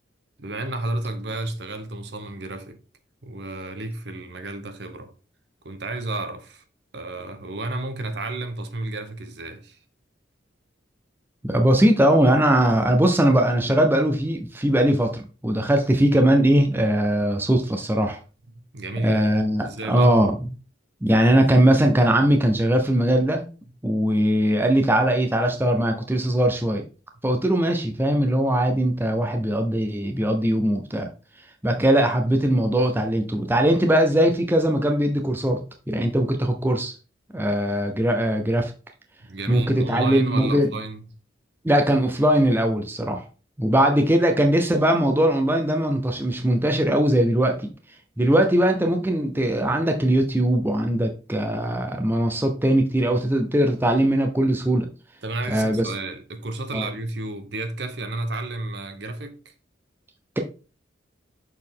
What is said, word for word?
بما ان حضرتك بقى اشتغلت مصمم جرافيك وليك في المجال ده خبرة، كنت عايز اعرف آه، هو انا ممكن اتعلم تصميم الجرافيك ازاي؟ بقى بسيطة أوي. أنا أنا بص، أنا بقى أنا شغال بقاله فيه في بقالي فترة، ودخلت فيه كمان إيه آه صدفة الصراحة. جميل. آه, ازاي بقى؟ آه يعني أنا كان مثلا كان عمي كان شغال في المجال ده، وقال لي تعالى إيه تعالى اشتغل معايا. كنت لسه صغير شوية، فقلت له ماشي، فاهم اللي هو عادي، أنت واحد بيقضي بيقضي يومه وبتاع. بعد كده لا، حبيت الموضوع وتعلمته وتعلمت بقى ازاي في كذا مكان بيدي كورسات. يعني انت ممكن تاخد كورس آه جرا آه جرافيك. ممكن جميل، اونلاين تتعلم، ولا ممكن. اوفلاين؟ لا، كان اوفلاين الاول الصراحه، وبعد كده كان لسه بقى موضوع الاونلاين ده منتشر، مش منتشر قوي زي دلوقتي. دلوقتي بقى انت ممكن ت... عندك اليوتيوب، وعندك آه، منصات تاني كتير قوي تقدر تتعلم منها بكل سهوله. طب انا عايز آه، اسال بس سؤال، الكورسات اللي على اه اليوتيوب ديت كافية ان انا اتعلم آه، جرافيك؟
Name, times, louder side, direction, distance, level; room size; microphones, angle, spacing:
voice 1, 0.4-2.8 3.2-5.1 5.6-6.6 6.9-9.8 18.7-19.2 19.6-20.2 39.2-41.0 55.2-59.5, right 2 dB, 65° right, 0.9 m, -31 dB
voice 2, 11.4-18.2 19.0-20.5 21.0-23.5 23.8-26.8 27.2-31.1 31.6-36.9 37.3-38.7 39.5-40.7 41.6-43.3 43.6-47.7 48.2-54.9 55.5-55.9 56.7-56.9, right 1 dB, 10° right, 0.6 m, -20 dB
6.5 x 4.3 x 3.6 m
head